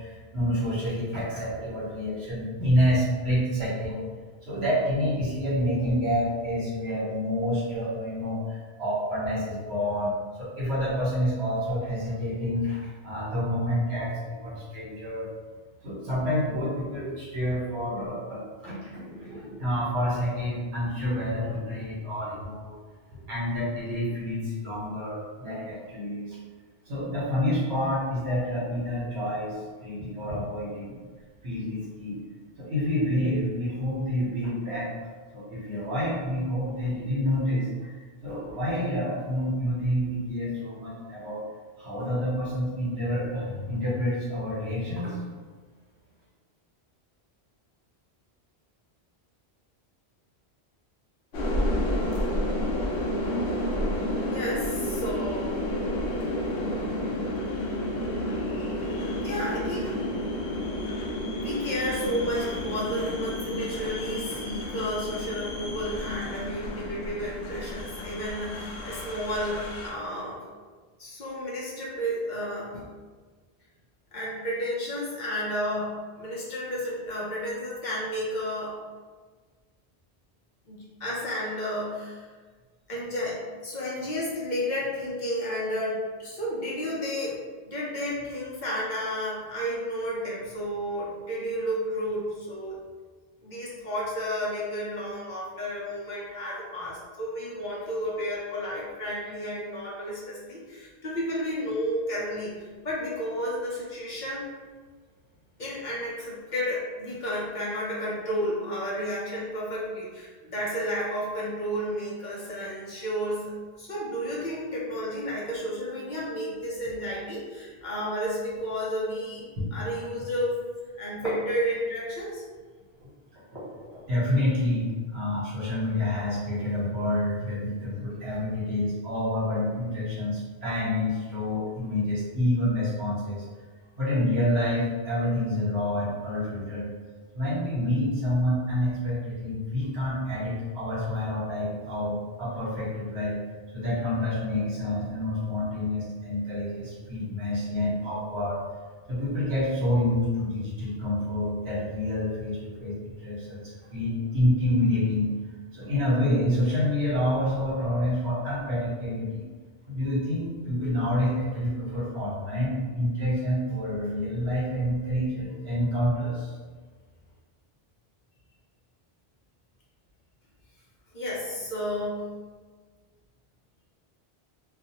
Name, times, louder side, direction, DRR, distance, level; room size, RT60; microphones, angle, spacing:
voice 1, 0.0-4.0 4.4-15.3 15.8-22.8 23.1-26.4 26.9-31.0 31.4-32.2 32.6-34.9 35.3-37.9 38.2-41.4 41.8-45.2 119.6-119.7 123.0-133.4 134.0-136.9 137.3-143.4 143.7-148.6 149.1-155.4 155.7-159.5 159.9-166.5, left 1 dB, 75° right, -7 dB, 1.2 m, -28 dB
sound 1, 51.3-69.9, left 1 dB, 85° left, 0.8 m, -30 dB
voice 2, 54.3-55.6 59.2-60.0 61.3-70.4 71.0-72.9 74.1-78.8 80.7-82.3 82.9-92.8 93.4-104.5 105.6-113.5 113.8-120.6 121.0-122.4 171.1-172.3, equal, 55° left, -5 dB, 0.7 m, -32 dB
2.5 x 2.3 x 2.8 m, 1.4 s
omnidirectional pair, 1.1 m